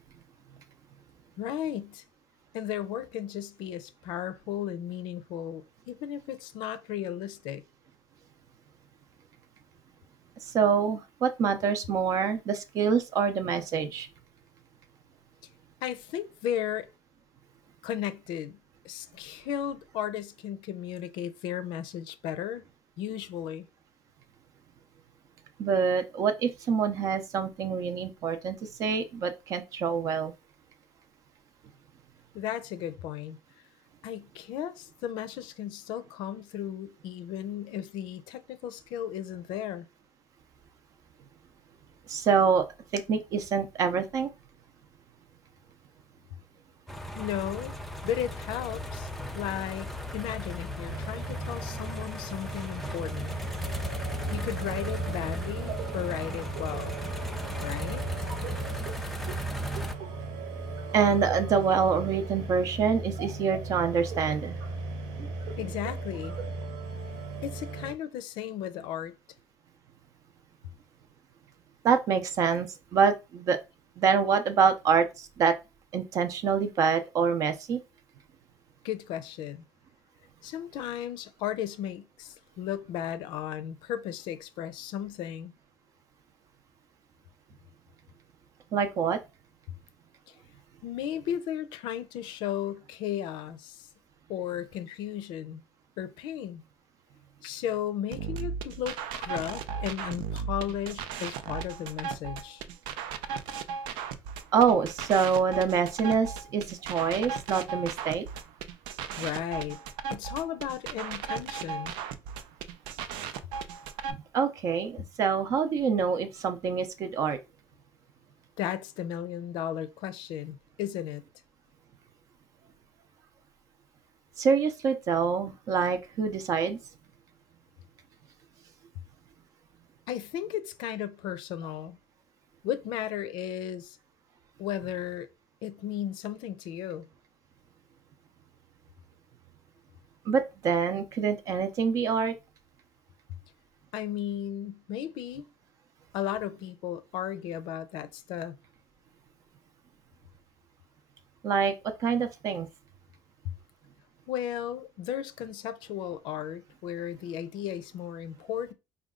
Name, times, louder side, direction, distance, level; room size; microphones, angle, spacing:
voice 1, 1.4-2.0 2.5-7.6 15.8-16.9 17.8-18.6 18.8-22.6 23.0-23.7 32.3-33.4 34.0-39.9 47.1-47.8 48.0-49.9 50.1-53.3 54.3-56.9 57.6-58.0 65.6-66.4 67.4-69.1 78.8-79.6 80.4-85.5 90.3-90.4 90.8-93.9 94.3-95.6 96.0-96.6 97.4-102.6 109.2-109.8 110.1-111.9 118.6-121.2 130.1-132.0 132.6-134.0 134.6-135.3 135.6-137.1 143.9-145.5 146.1-148.6 153.4-153.6 154.3-158.7, left 10 dB, 65° left, 0.5 m, -35 dB
voice 2, 10.4-14.1 25.6-30.3 42.1-42.7 42.9-44.3 60.9-64.6 71.8-73.6 74.0-75.5 75.9-77.8 88.7-89.2 104.5-108.2 114.1-117.4 124.4-126.8 140.3-142.3 151.4-152.7, right 6 dB, 40° right, 0.6 m, -26 dB
sound 1, 46.9-59.9, left 1 dB, ahead, 0.4 m, -36 dB
sound 2, 50.9-67.9, right 3 dB, 65° right, 1.0 m, -37 dB
sound 3, 98.1-114.1, right 6 dB, 80° right, 0.6 m, -36 dB
5.0 x 2.3 x 3.7 m
cardioid pair, 175°, 8 cm